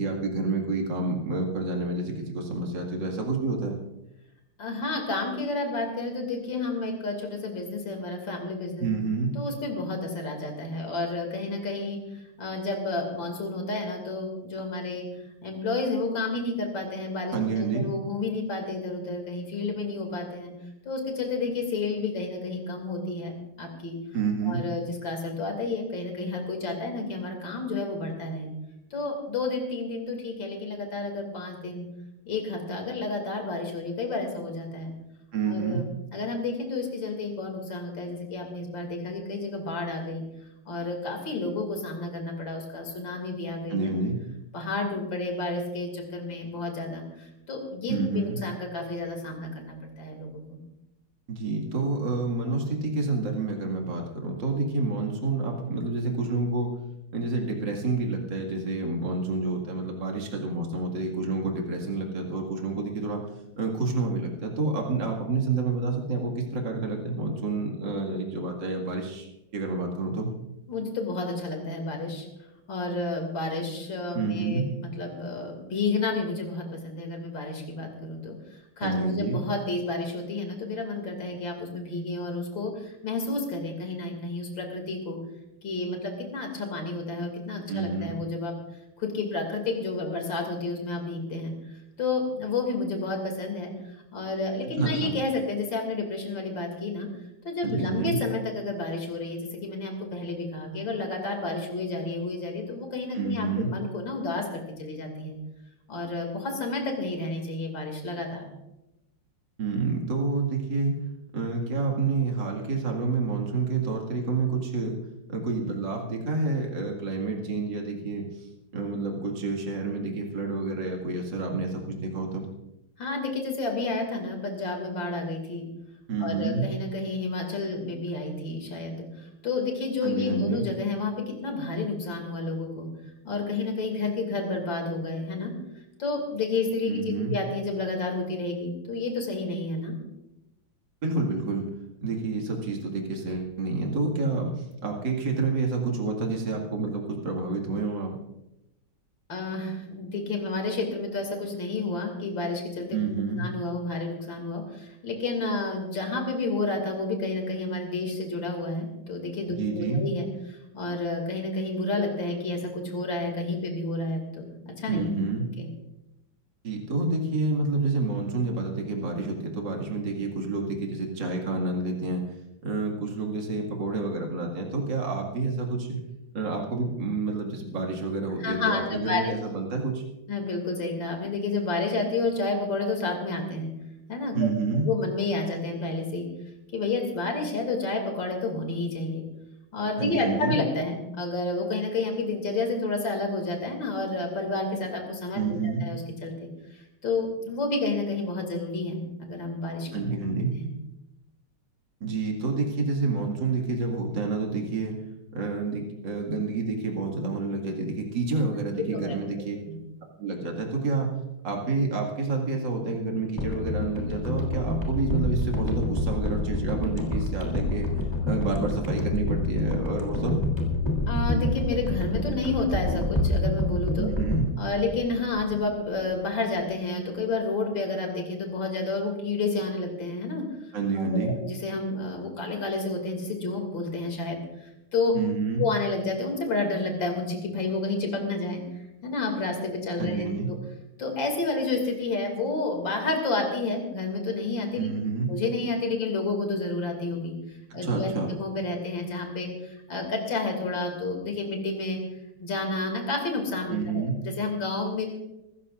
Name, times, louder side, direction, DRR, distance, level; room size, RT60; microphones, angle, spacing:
voice 1, 0.0-3.8 8.8-9.3 17.3-17.9 24.1-24.6 35.3-35.8 43.7-44.2 47.9-48.4 51.3-56.7 57.1-63.2 63.6-69.3 69.5-70.3 74.1-74.7 78.8-79.4 87.7-88.2 94.8-95.1 97.6-98.2 103.1-103.7 109.6-110.9 111.3-115.0 115.3-118.5 118.7-122.4 126.1-126.7 130.0-130.7 136.9-137.4 141.0-141.7 142.0-148.2 152.9-153.5 159.5-160.0 164.9-165.5 166.6-172.2 172.6-176.0 176.3-180.0 184.3-184.9 190.0-190.6 195.3-195.8 199.9-200.5 202.0-205.0 205.3-209.6 210.2-211.1 211.4-220.4 224.0-224.5 230.7-231.4 235.1-235.7 240.0-240.5 244.8-245.3 247.7-248.3 253.7-254.2, right 3 dB, 60° right, 0 dB, 2.8 m, -28 dB
voice 2, 4.6-8.9 9.3-15.1 15.4-20.5 20.8-23.3 23.6-24.0 24.4-28.5 28.9-31.9 32.2-34.9 35.5-40.2 40.7-44.0 44.5-50.6 70.7-72.3 72.7-78.3 78.8-85.2 85.6-88.5 89.0-91.5 92.0-97.1 97.4-105.4 105.9-108.5 123.0-125.7 126.2-132.9 133.2-135.5 136.0-139.9 149.3-153.0 153.4-165.0 165.6-165.7 178.4-179.3 180.3-183.7 184.1-184.5 184.8-186.3 186.7-189.2 189.7-200.0 200.5-200.7 208.9-209.1 209.7-209.8 221.1-224.1 224.6-235.2 235.6-240.6 241.0-244.9 245.3-252.0 252.4-255.1, left 3 dB, 60° left, 3 dB, 3.3 m, -30 dB
sound 1, 213.4-225.7 226.0-226.1, left 2 dB, 10° left, 3.0 m, -28 dB
25.5 x 14.5 x 2.5 m, 0.90 s
omnidirectional pair, 2.3 m